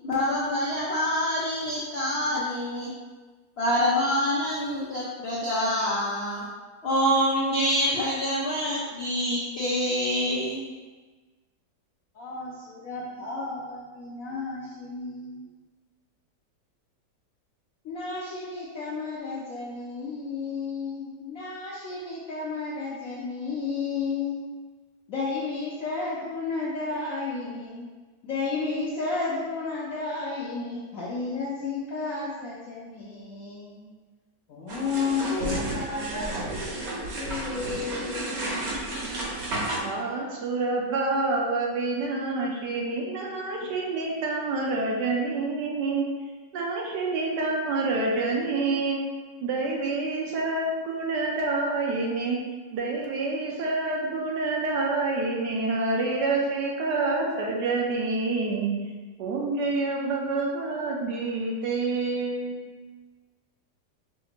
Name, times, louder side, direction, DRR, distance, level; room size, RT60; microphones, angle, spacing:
voice 1, 0.0-2.9 3.6-6.4 6.8-10.7, equal, 85° left, -7 dB, 0.5 m, -26 dB
voice 2, 12.1-15.4 17.8-24.4 25.1-27.9 28.2-33.9 34.5-38.6, left 4 dB, 65° left, -7 dB, 0.9 m, -32 dB
sound 1, 34.7-39.8, right 2 dB, 60° right, 1.2 m, -32 dB
voice 3, 38.9-39.3 39.8-46.1 46.5-49.0 49.4-52.4 52.7-58.8 59.2-62.7, right 3 dB, 75° right, -2 dB, 1.2 m, -27 dB
5.1 x 2.5 x 2.9 m, 1.3 s
omnidirectional pair, 1.9 m